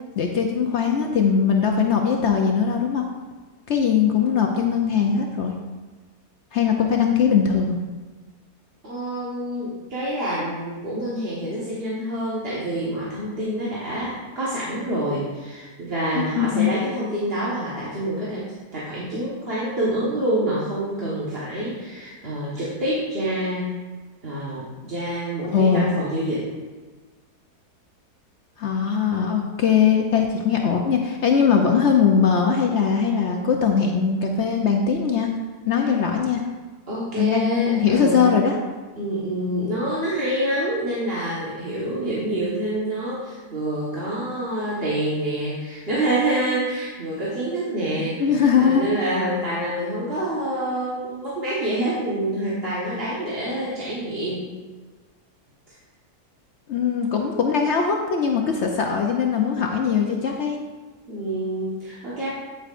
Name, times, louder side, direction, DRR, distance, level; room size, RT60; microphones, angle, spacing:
voice 1, 0.2-3.0 3.7-5.5 6.5-7.8 16.1-16.7 25.5-25.9 28.6-35.3 35.7-36.4 37.2-38.5 48.2-48.9 56.7-60.6, left 6 dB, 60° left, 2 dB, 0.7 m, -20 dB
voice 2, 8.8-18.4 18.7-23.7 24.2-26.4 36.9-38.4 39.0-54.4 61.1-62.3, right 1 dB, 40° right, -8 dB, 1.5 m, -27 dB
8.5 x 8.3 x 2.5 m, 1.3 s
omnidirectional pair, 1.7 m